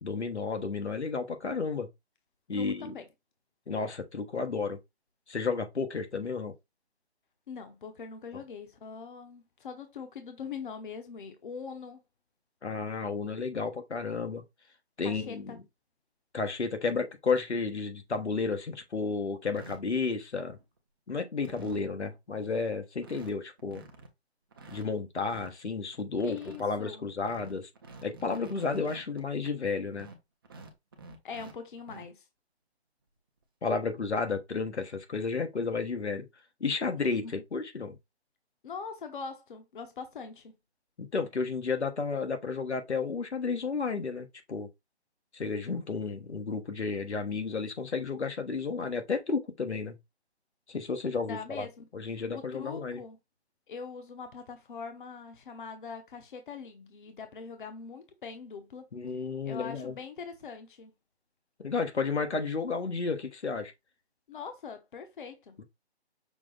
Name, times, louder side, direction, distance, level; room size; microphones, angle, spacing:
voice 1, 0.0-1.9 2.5-2.9 3.7-4.8 5.3-6.5 12.6-14.4 15.0-15.5 16.3-20.6 21.1-23.8 24.7-27.7 28.0-30.1 33.6-36.2 36.6-37.9 41.0-44.7 45.3-50.0 50.7-51.7 51.9-53.0 58.9-60.0 61.6-63.7 65.6-65.7, left 4 dB, 85° left, 1.3 m, -32 dB
voice 2, 2.5-3.1 7.5-12.0 15.0-15.6 26.2-27.1 31.2-32.2 37.0-37.3 38.6-40.5 51.3-51.8 52.3-53.2 53.7-58.9 59.4-60.9 64.3-65.6, left 5 dB, 50° left, 1.0 m, -42 dB
sound 1, 18.1-18.2 18.6-19.0 19.5-19.8 20.4-20.8 21.1-21.2 21.4-21.9 22.4-22.5 22.7-22.8 23.0-23.3 23.6-24.1 24.5-25.5 25.9-26.6 27.1-29.5 29.9-31.5 31.8-32.0 33.4-33.5 33.9-34.0 35.2-35.4, right 3 dB, 20° right, 0.6 m, -49 dB
6.0 x 2.2 x 3.8 m
figure-of-eight pair, 150°, 33 cm